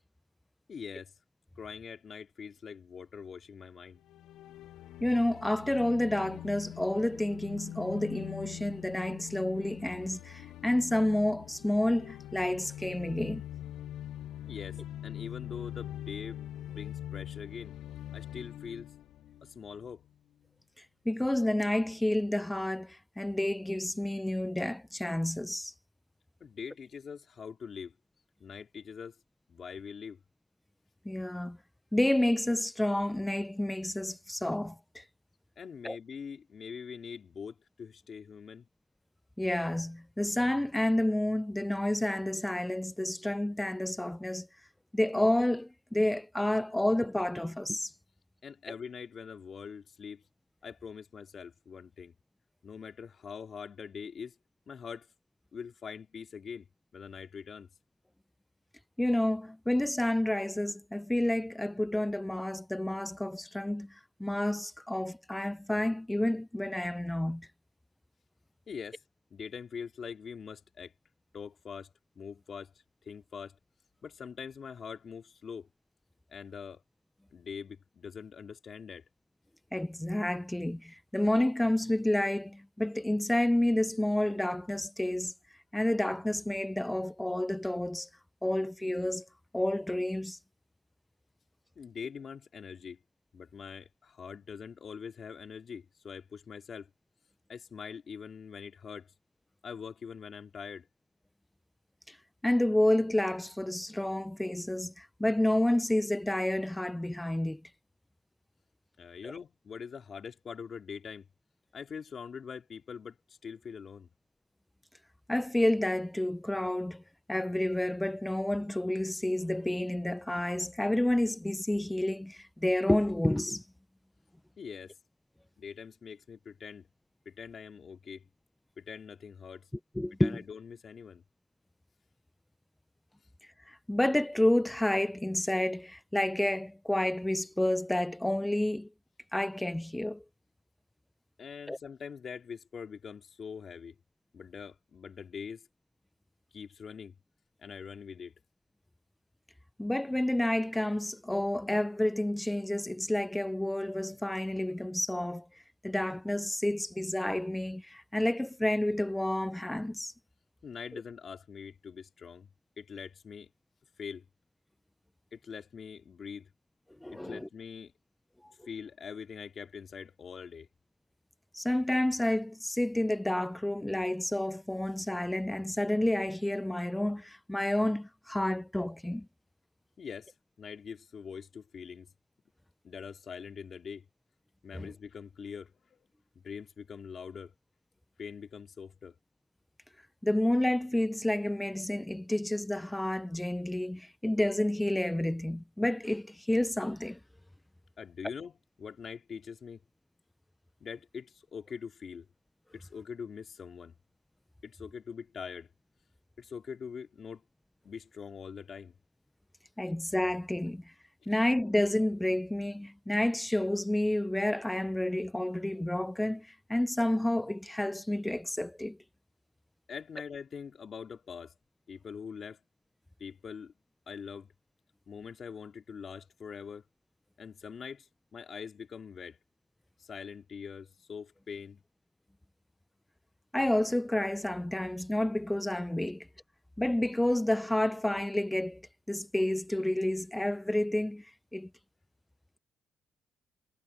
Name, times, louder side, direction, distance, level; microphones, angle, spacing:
voice 1, 0.7-1.1 1.6-4.0 14.5-17.7 18.1-18.9 19.4-20.0 26.4-27.9 28.4-29.2 29.5-30.2 35.6-38.7 48.4-50.2 50.6-52.2 52.6-54.3 54.7-55.1 55.5-56.6 56.9-57.7 68.7-69.0 69.3-70.9 71.3-72.7 73.0-73.6 74.0-75.7 76.3-76.8 77.3-79.0 91.7-93.0 93.3-96.9 97.5-99.1 99.6-100.9 109.0-111.3 111.7-114.1 124.6-124.9 125.6-126.9 127.2-128.2 128.8-129.7 130.2-131.2 141.4-144.0 144.3-145.7 146.5-147.2 147.6-148.4 160.6-162.5 162.8-163.5 164.0-164.3 165.3-166.5 167.1-167.9 168.7-170.7 180.0-182.1 182.8-184.0 184.6-186.0 186.4-187.5 188.2-189.2 198.0-199.8 200.8-202.3 202.7-204.0 204.6-205.7 206.4-207.4 207.8-208.9 211.2-211.3 219.9-221.5 221.9-222.6 223.2-223.7 224.1-224.5 225.1-226.9 227.4-229.4 230.0-231.8, left 6 dB, 50° left, 3.3 m, -43 dB
sound 1, 4.0-20.1, left 12 dB, 80° left, 0.4 m, -43 dB
voice 2, 5.0-13.4 20.8-25.7 31.1-31.6 31.9-35.1 35.8-36.0 39.4-44.7 44.9-48.0 59.0-67.5 79.7-88.1 88.4-89.3 89.5-90.4 102.1-107.6 109.2-109.4 115.3-117.0 117.3-123.7 130.0-130.4 133.4-138.9 139.3-140.2 141.7-141.8 149.8-160.1 160.9-161.0 167.0-167.5 168.4-168.5 171.5-179.3 184.7-184.9 190.2-197.2 209.8-210.9 211.3-219.0 233.5-236.3 236.8-238.8 239.1-241.7, left 1 dB, 10° left, 0.4 m, -30 dB
cardioid pair, 90°, 0 cm